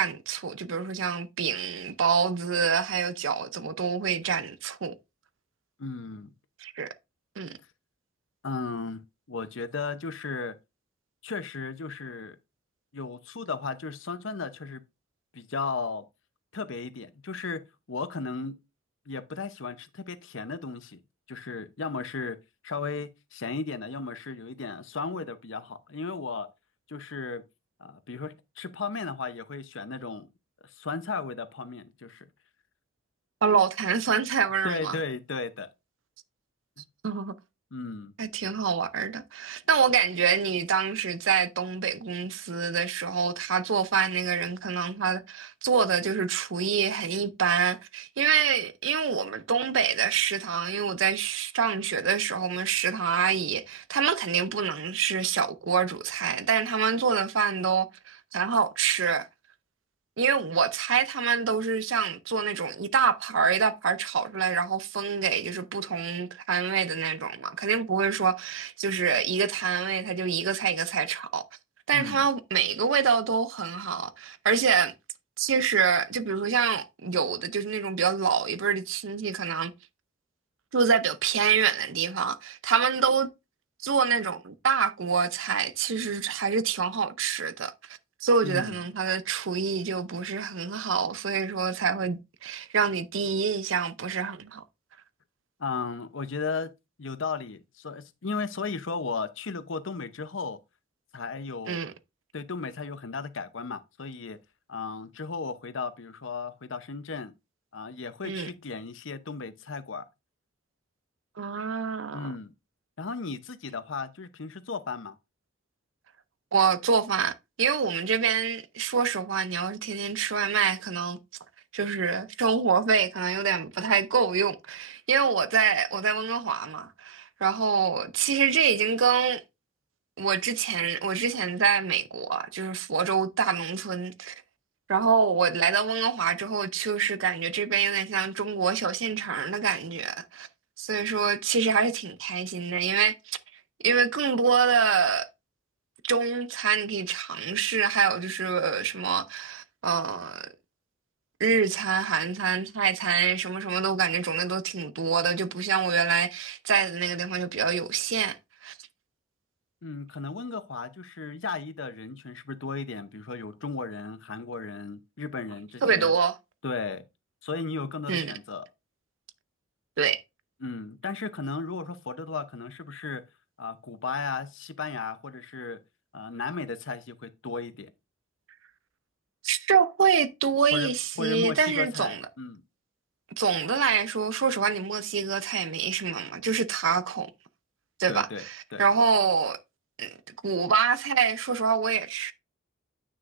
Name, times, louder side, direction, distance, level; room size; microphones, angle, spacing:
voice 1, 0.0-4.9 6.6-6.9 7.4-7.5 33.4-35.0 37.0-37.3 38.2-59.3 60.2-71.4 71.9-74.9 75.4-79.7 80.7-83.3 83.8-87.7 88.2-94.6 101.7-101.9 108.2-108.5 111.4-112.3 116.5-121.2 121.7-129.4 130.2-134.3 134.9-140.5 140.8-143.4 143.8-145.3 146.0-150.5 151.4-158.4 158.6-158.7 165.8-166.4 168.1-168.3 170.0-170.2 179.4-182.2 183.4-187.3 188.0-189.6 190.0-190.1 190.4-192.3, right 6 dB, 80° right, 0.6 m, -26 dB
voice 2, 5.8-6.3 8.4-9.0 9.3-10.6 11.2-12.4 12.9-14.8 15.3-16.1 16.5-17.6 17.9-18.6 19.1-21.0 21.3-22.4 22.6-26.5 26.9-27.4 27.8-30.3 30.8-32.3 34.6-35.7 36.8-36.9 37.7-38.1 71.9-72.2 88.4-88.8 95.6-96.7 97.0-100.6 101.1-101.8 102.3-104.4 104.7-107.3 107.7-110.1 112.1-112.5 113.0-115.1 159.8-166.1 166.6-167.0 167.4-168.7 170.6-173.2 173.6-175.8 176.1-177.9 180.7-180.9 181.2-182.6 188.1-188.4 188.7-188.8, left 4 dB, 75° left, 0.8 m, -35 dB
9.5 x 6.3 x 2.5 m
head